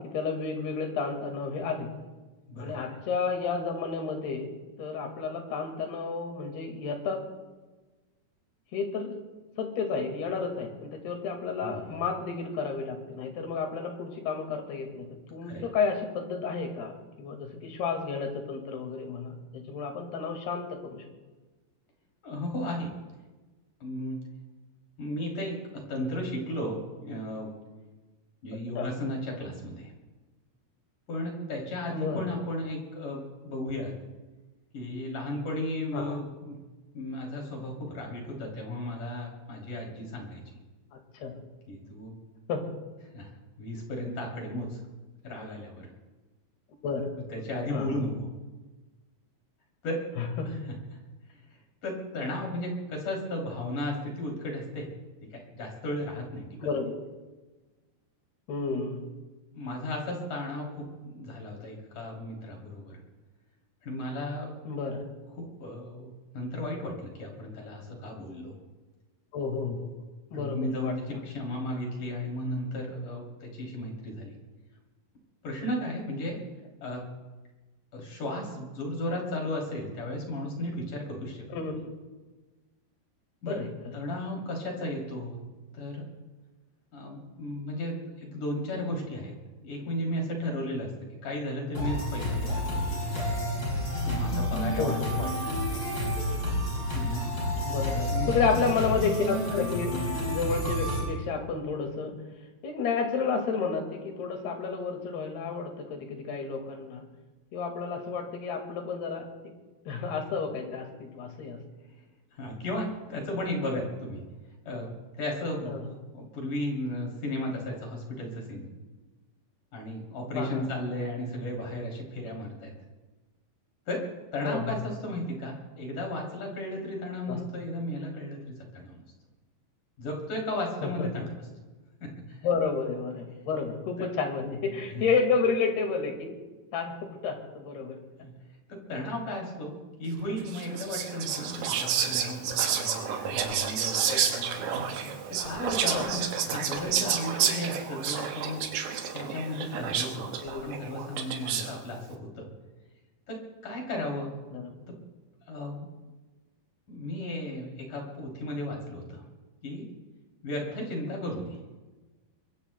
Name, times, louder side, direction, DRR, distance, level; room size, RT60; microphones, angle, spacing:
voice 1, 0.0-1.9 2.6-4.5 4.8-7.3 8.7-9.2 9.6-21.1 28.8-28.9 31.9-32.3 35.9-36.2 41.2-41.4 42.5-42.6 46.8-47.2 47.7-48.0 50.2-50.5 56.6-57.0 58.5-59.0 64.7-65.1 69.3-69.9 70.3-71.2 81.5-81.7 83.5-83.9 94.8-95.1 97.6-100.0 100.3-102.1 102.6-107.1 107.5-109.3 109.9-111.6 115.7-115.9 120.4-120.7 124.4-124.7 127.3-127.5 130.8-131.3 132.4-136.4 136.7-137.0 137.2-138.0 144.0-144.7 145.9-146.1 146.8-147.1 150.4-150.6 154.5-154.8, left 5 dB, 80° left, 4 dB, 3.9 m, -31 dB
voice 2, 11.6-12.0 15.4-15.6 22.2-22.9 23.8-24.2 25.0-27.5 28.4-29.9 31.1-34.0 34.7-36.6 36.9-40.4 41.7-42.2 43.1-43.3 43.6-44.8 45.2-45.9 47.3-48.3 49.8-50.0 50.5-50.6 51.8-54.9 55.3-56.4 58.7-58.8 59.5-63.0 63.8-64.6 65.4-68.6 70.3-74.3 75.4-76.4 76.8-77.0 77.9-81.4 83.4-83.6 83.9-85.4 85.7-86.0 86.9-89.3 89.6-93.1 94.1-96.1 96.9-97.3 98.1-98.4 112.3-114.2 114.7-114.9 115.2-118.6 119.7-122.7 123.9-124.0 124.3-128.9 130.0-131.4 132.0-132.4 134.0-134.1 134.9-135.0 138.2-138.3 138.7-139.7 140.0-143.9 145.3-148.6 149.1-150.3 150.6-152.5 153.3-154.3 154.9-155.0 155.5-155.9 156.9-159.2 159.6-159.9 160.4-161.6, left 1 dB, 55° left, 0 dB, 4.3 m, -35 dB
sound 1, 91.7-101.0, left 1 dB, 25° left, 6.8 m, -30 dB
Whispering, 140.5-151.8, right 8 dB, 80° right, 3.1 m, -30 dB
24.5 x 21.5 x 2.2 m, 1.2 s
omnidirectional pair, 4.5 m